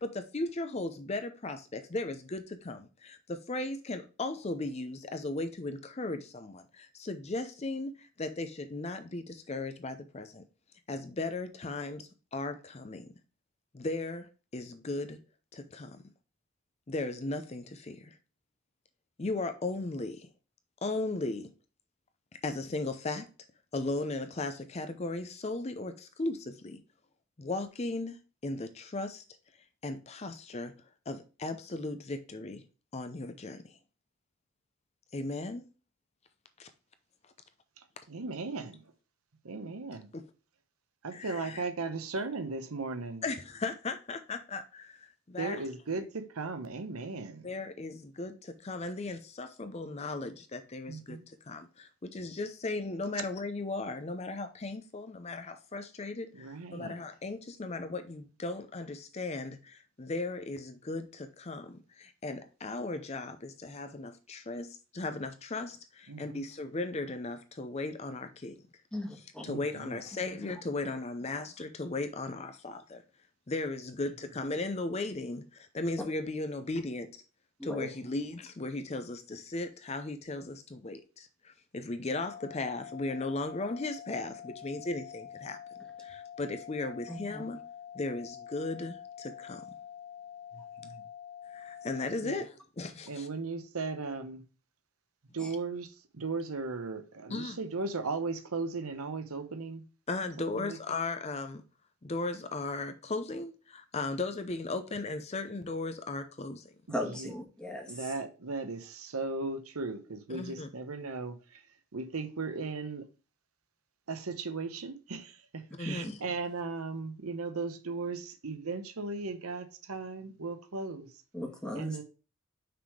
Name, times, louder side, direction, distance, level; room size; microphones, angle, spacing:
voice 1, 0.0-10.4 10.9-13.1 13.7-15.2 15.5-16.0 16.9-18.2 19.2-20.3 20.8-21.5 22.4-23.3 23.7-26.8 27.4-29.2 29.8-30.7 31.1-32.6 32.9-33.7 35.1-35.6 36.6-36.7 40.1-40.2 41.1-41.7 43.2-45.6 45.9-46.1 47.4-68.5 69.1-73.0 73.5-77.1 77.6-85.6 86.0-87.6 87.9-89.6 91.5-93.3 97.3-97.6 100.1-101.6 102.0-106.7 110.3-110.7 115.8-116.2, left 2 dB, 30° left, 0.5 m, -37 dB
voice 2, 38.1-38.8 39.4-40.1 41.0-43.2 45.4-47.5 50.9-51.2 56.3-57.0 66.1-66.4 69.4-70.0 77.8-77.9 90.8-91.0 92.2-92.4 93.1-94.4 95.3-99.8 100.4-100.8 107.0-107.3 107.9-111.6 111.9-113.0 114.1-121.1 121.8-122.0, right 3 dB, 80° right, 0.9 m, -37 dB
voice 3, 68.9-69.4 70.4-70.6 77.7-77.9 87.1-87.4 106.9-107.9 115.8-116.1 121.3-122.0, left 1 dB, 5° left, 1.2 m, -37 dB
sound 1, 82.1-92.1, left 9 dB, 80° left, 1.2 m, -47 dB
5.8 x 3.6 x 4.8 m
head